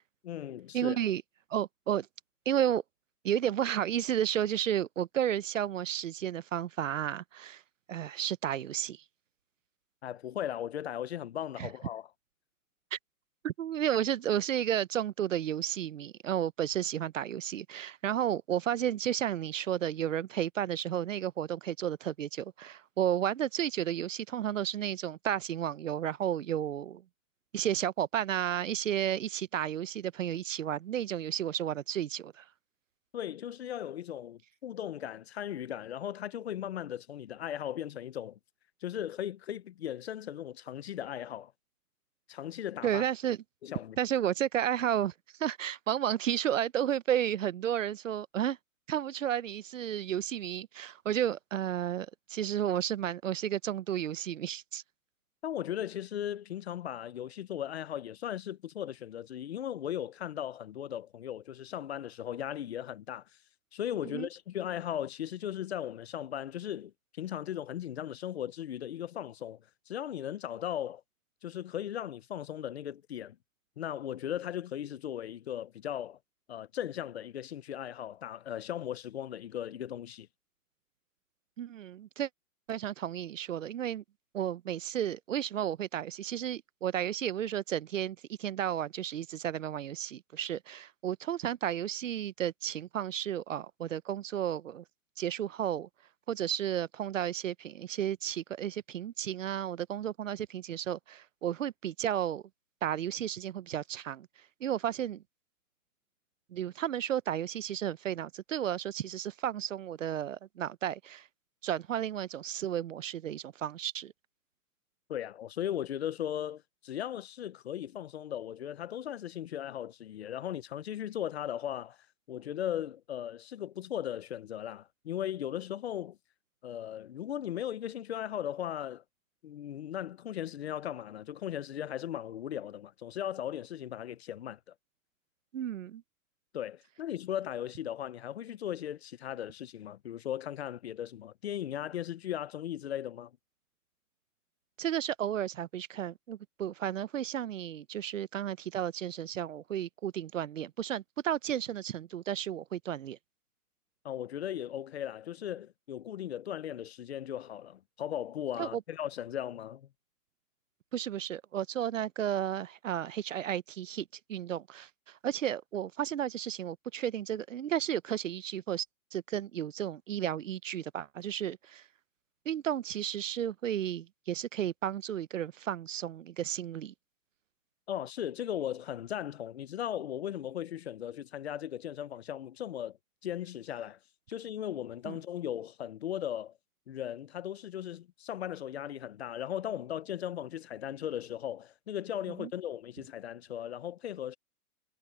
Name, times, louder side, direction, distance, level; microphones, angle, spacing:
voice 1, 0.2-1.0 10.0-12.1 33.1-38.4 38.8-41.5 42.3-43.1 43.6-44.0 55.4-63.2 63.7-66.9 67.2-71.0 71.4-73.4 73.8-76.2 76.5-80.3 115.1-122.0 122.3-126.2 126.6-129.0 129.4-134.6 136.5-143.3 154.0-159.9 177.9-183.0 183.2-184.0 184.3-186.5 186.9-194.4, left 11 dB, 45° left, 1.0 m, -37 dB
voice 2, 0.7-1.2 1.5-2.1 2.5-2.8 3.2-7.6 7.9-9.0 11.6-11.7 12.9-13.0 13.4-27.0 27.5-32.4 42.8-43.4 44.0-45.1 45.4-48.6 48.9-54.8 64.1-64.3 81.6-82.3 82.7-84.0 84.3-94.8 95.2-95.9 96.3-102.4 102.8-104.3 104.6-105.2 106.5-111.3 111.6-114.1 135.5-136.0 144.8-153.2 158.6-158.8 160.9-168.9 169.1-171.8 172.5-176.9 185.0-185.2 192.4-192.5, right 10 dB, 55° right, 0.8 m, -32 dB
hypercardioid pair, 160°, 46 cm